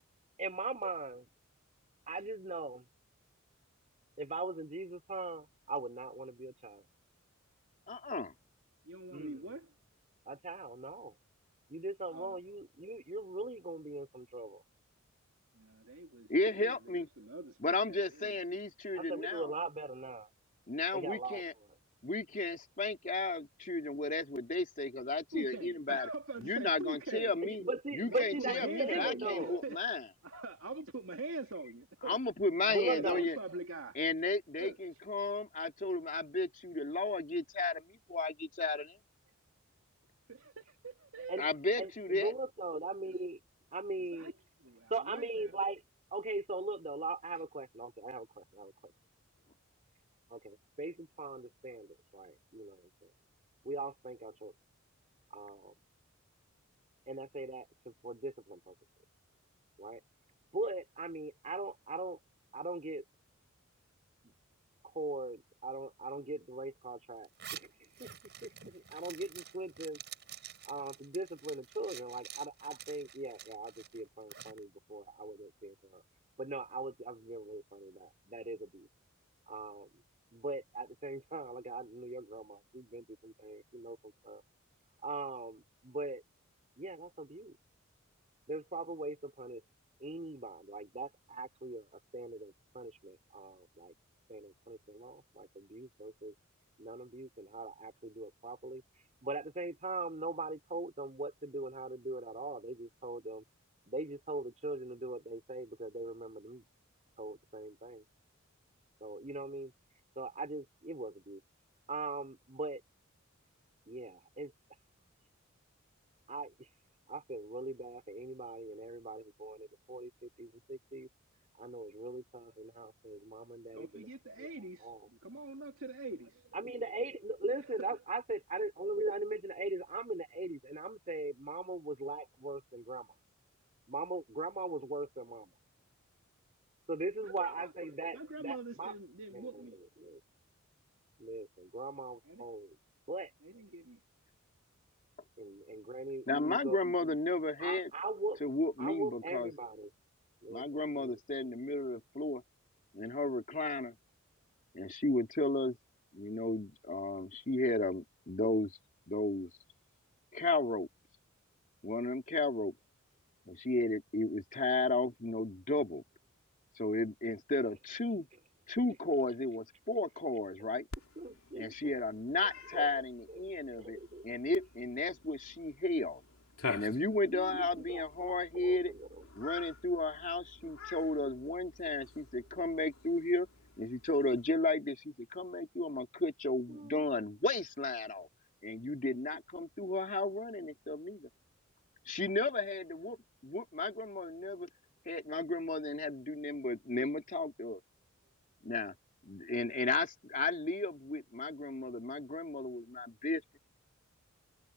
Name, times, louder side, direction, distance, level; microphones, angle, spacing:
voice 1, 0.4-1.2 2.1-2.9 4.2-6.8 9.1-9.5 10.3-11.2 11.7-14.6 18.9-20.3 20.9-21.8 27.4-29.6 32.7-33.2 41.3-41.5 41.8-43.4 43.7-44.3 44.9-45.8 46.1-48.9 50.3-52.9 53.6-54.5 55.3-55.7 57.1-58.7 59.8-60.0 60.5-62.2 62.5-63.0 64.2-64.3 64.9-67.7 68.0-68.1 68.4-70.0 70.7-76.0 76.4-78.9 79.5-79.9 80.3-84.4 85.0-86.2 86.8-87.6 88.5-89.6 90.0-93.9 94.3-96.3 96.8-98.8 99.2-103.4 103.9-106.7 107.2-108.0 109.0-109.7 110.2-111.4 111.9-112.8 113.9-114.5 116.3-116.7 117.1-121.1 121.6-124.1 124.4-124.5 124.8-125.0 126.5-133.1 133.9-135.5 136.9-138.9 140.0-140.2 141.2-142.8 143.1-143.3 145.4-146.8 147.6-148.4 148.8-149.9 150.4-151.5 171.2-172.0 172.7-173.0 173.3-173.4 173.8-174.3 177.3-179.2 186.7-187.2, right 2 dB, 35° right, 5.1 m, -40 dB
voice 2, 7.9-8.3 16.3-17.1 17.6-19.5 20.7-21.5 22.0-26.1 26.4-27.6 27.9-30.0 32.1-33.4 34.0-39.0 41.4-42.3 146.3-147.9 148.4-149.5 150.5-152.4 152.9-153.9 154.7-155.8 156.1-158.7 159.1-159.5 160.3-160.9 161.8-162.7 163.5-166.0 166.8-168.3 168.7-170.9 171.6-174.0 174.2-176.2 176.7-178.9 179.4-183.5 183.8-188.3 188.6-191.3 192.1-193.2 193.4-194.7 195.1-197.8 198.6-198.9 199.2-203.6, left 2 dB, 40° left, 2.8 m, -34 dB
voice 3, 8.8-9.7 12.1-12.4 15.5-18.4 25.3-27.3 28.0-29.9 30.2-32.2 32.6-34.0 34.6-34.8 40.3-41.5 43.1-43.2 44.0-44.3 44.6-45.5 123.7-126.6 127.6-128.0 137.2-137.7 138.1-139.8 142.2-142.6 143.4-144.0, right 3 dB, 70° right, 2.7 m, -44 dB
Zipper (clothing), 67.2-74.6, right 10 dB, 55° right, 6.9 m, -49 dB
Cat, 170.9-184.6, left 4 dB, 85° left, 3.0 m, -47 dB
head